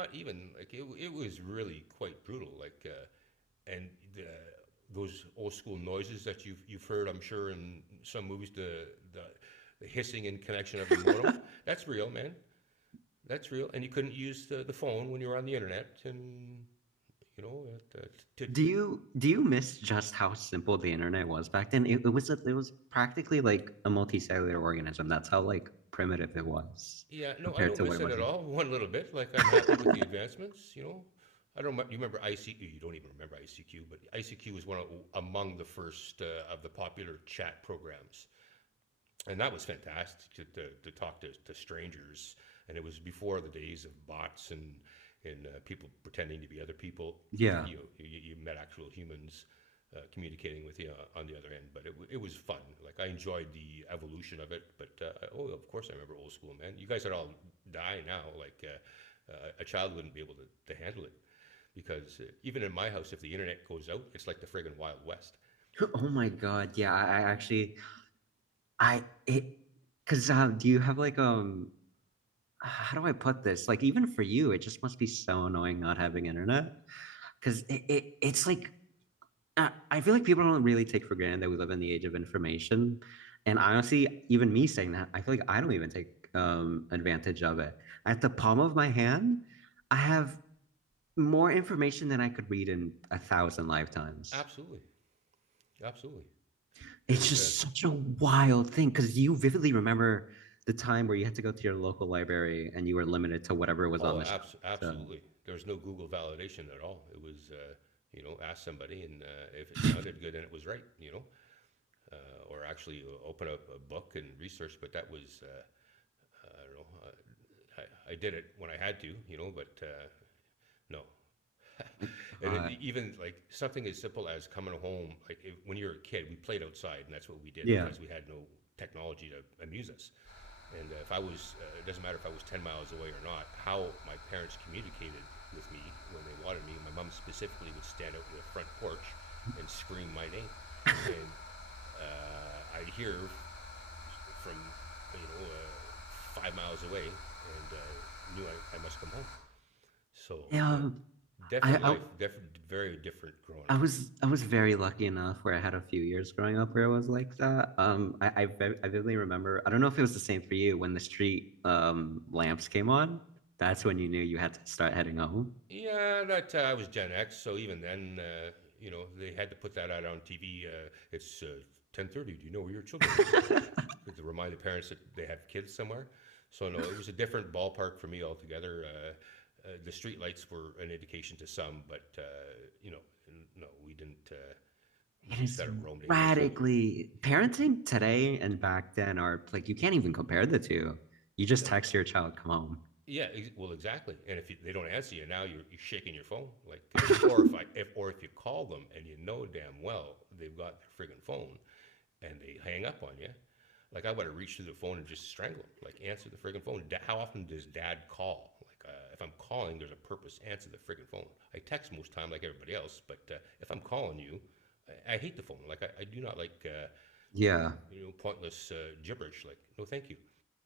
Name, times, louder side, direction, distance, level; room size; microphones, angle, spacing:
voice 1, 0.0-3.1 3.7-11.3 11.7-12.4 13.2-16.7 17.4-18.5 27.1-38.6 39.2-47.2 47.4-65.6 94.3-94.8 95.8-96.3 96.8-97.5 104.0-107.8 108.1-111.7 112.1-116.0 116.3-120.2 120.6-121.1 121.6-141.3 141.9-143.4 144.1-144.7 145.1-150.8 151.4-153.8 165.7-171.7 171.9-173.2 174.1-184.6 185.2-186.5 187.2-187.4 191.6-191.7 193.1-217.3 217.9-220.2, right 4 dB, 35° right, 0.5 m, -42 dB
voice 2, 10.9-11.3 18.5-25.6 25.9-27.0 27.6-28.1 29.4-30.0 47.3-47.7 65.8-68.0 68.8-69.5 70.1-71.7 72.6-78.7 79.6-86.0 86.3-89.4 89.9-90.4 91.2-94.3 96.8-100.2 100.7-104.2 104.8-105.0 109.8-110.0 122.4-122.7 127.6-127.9 139.5-139.6 140.9-141.1 150.5-150.9 151.4-152.0 153.7-163.2 163.6-165.5 173.0-173.9 176.8-176.9 185.3-185.8 186.1-191.0 191.4-192.8 196.9-197.5 217.3-217.8, right 5 dB, 85° right, 0.5 m, -30 dB
sound 1, 130.3-149.4, left 2 dB, 90° left, 4.7 m, -48 dB
15.5 x 8.7 x 9.3 m
head